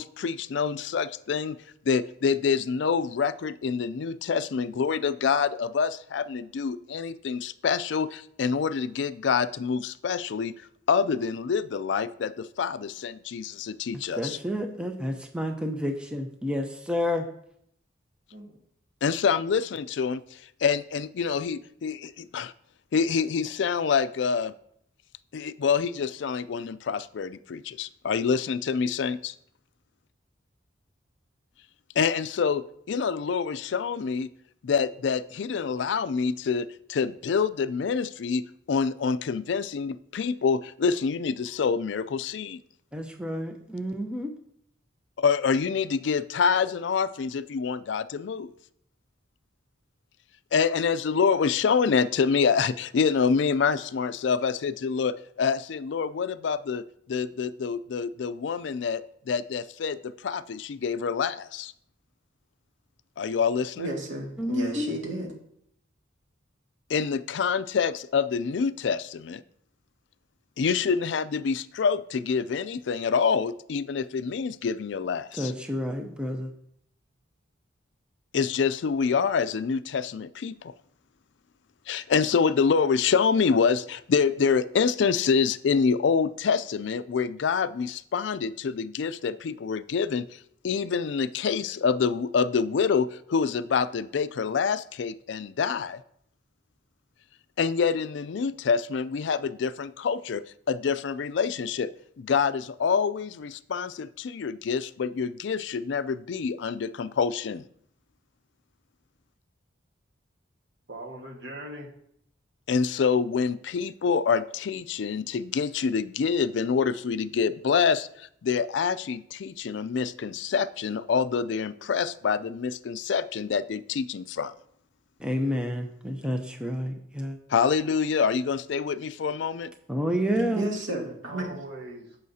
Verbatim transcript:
preached no such thing. There, there, there's no record in the New Testament, glory to God, of us having to do anything special in order to get God to move specially, other than live the life that the Father sent Jesus to teach us. That's it. That's my conviction. Yes, sir. And so I'm listening to him, and and you know he he he he, he sound like uh, he, well he just sound like one of them prosperity preachers. Are you listening to me, saints? And, and so you know the Lord was showing me that that He didn't allow me to to build the ministry on on convincing the people. Listen, you need to sow a miracle seed. That's right. Mm-hmm. Or, or you need to give tithes and offerings if you want God to move. And, and as the Lord was showing that to me, I, you know, me and my smart self, I said to the Lord, I said, Lord, what about the the the the the, the woman that, that that fed the prophet? She gave her last. Are you all listening? Yes, sir. Mm-hmm. Yes, she did. In the context of the New Testament, you shouldn't have to be stroked to give anything at all, even if it means giving your last. That's right, brother. It's just who we are as a New Testament people. And so what the Lord was showing me was there, there are instances in the Old Testament where God responded to the gifts that people were given, even in the case of the, of the widow who was about to bake her last cake and die. And yet in the New Testament, we have a different culture, a different relationship. God is always responsive to your gifts, but your gifts should never be under compulsion. Follow the journey. And so when people are teaching to get you to give in order for you to get blessed, they're actually teaching a misconception, although they're impressed by the misconception that they're teaching from. Amen. That's right. Yeah. Hallelujah. Are you going to stay with me for a moment? Oh, yeah. Yes, sir. Always.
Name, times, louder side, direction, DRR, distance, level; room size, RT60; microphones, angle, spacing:
voice 1, 0.0-1.6 1.9-10.5 10.9-14.4 19.0-22.5 22.9-24.5 25.3-29.3 32.0-34.3 34.6-42.6 45.2-48.5 50.5-56.8 57.1-61.7 63.2-63.9 66.9-69.4 70.6-75.5 78.3-80.7 81.9-90.4 90.6-96.0 97.6-100.4 100.7-101.9 102.2-107.6 112.7-124.5 127.5-129.7, left 6 dB, 65° left, 14 dB, 0.4 m, -26 dB
voice 2, 14.2-17.3 42.9-44.3 64.4-65.0 75.4-76.5 125.2-127.4 129.9-130.7, equal, 5° right, 4 dB, 0.6 m, -29 dB
voice 3, 63.8-65.3 130.3-131.5, right 1 dB, 85° right, -1 dB, 2.2 m, -32 dB
voice 4, 110.9-111.9 131.2-132.2, right 1 dB, 60° right, 1 dB, 1.5 m, -40 dB
15.5 x 5.6 x 2.8 m, 0.70 s
head